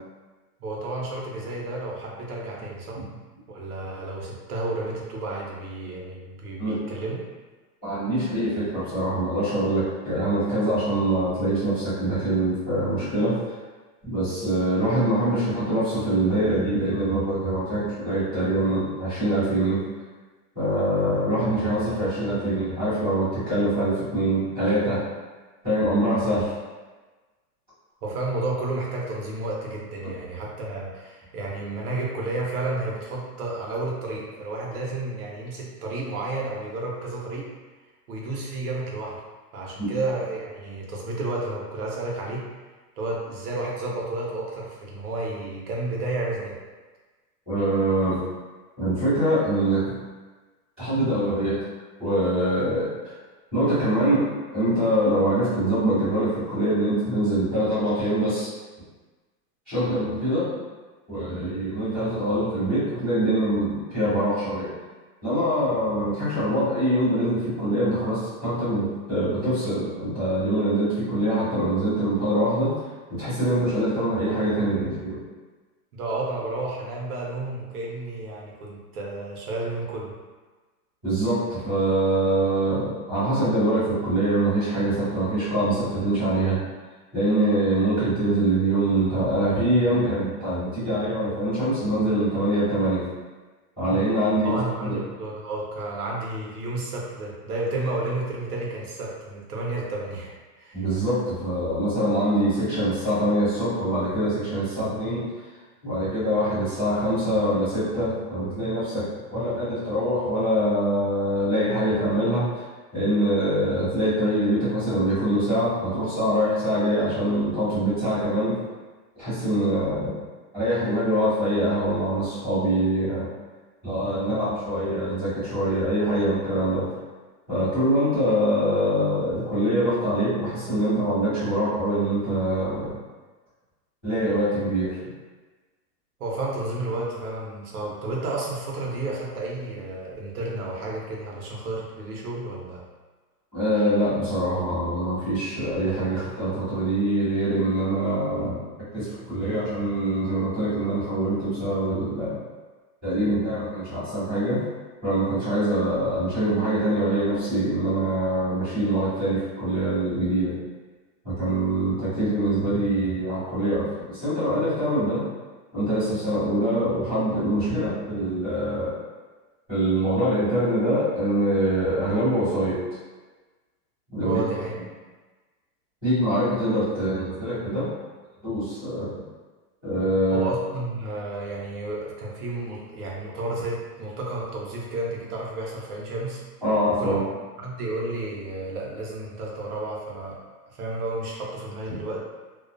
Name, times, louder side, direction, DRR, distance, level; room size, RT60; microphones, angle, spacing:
voice 1, 0.6-3.0 3.5-7.2 28.0-37.5 38.1-39.2 39.5-42.5 43.0-46.6 75.9-80.1 94.4-100.8 136.2-142.8 174.2-174.7 180.3-186.4 187.0-187.2 187.6-190.4 190.8-192.2, right 2 dB, 65° right, -3 dB, 0.8 m, -31 dB
voice 2, 7.8-13.3 14.0-19.8 20.5-25.0 25.6-26.5 30.0-30.1 39.8-39.9 47.5-48.2 48.8-49.8 50.8-51.5 52.0-52.9 53.5-54.3 54.5-58.5 59.7-60.5 61.1-64.7 65.2-72.7 73.1-75.2 81.0-86.6 87.1-93.0 93.8-95.0 100.7-105.2 105.8-112.7 112.9-118.5 119.2-120.2 120.5-123.3 123.8-126.8 127.5-132.9 134.0-135.0 143.5-148.6 148.9-152.4 153.0-154.6 155.0-160.5 161.2-165.2 165.7-168.9 169.7-173.0 174.1-174.4 176.0-177.9 178.4-179.2 179.8-180.5 186.6-187.2, right 1 dB, 5° left, -27 dB, 0.5 m, -24 dB
2.3 x 2.2 x 2.5 m, 1.3 s
supercardioid pair, 180°, 48 cm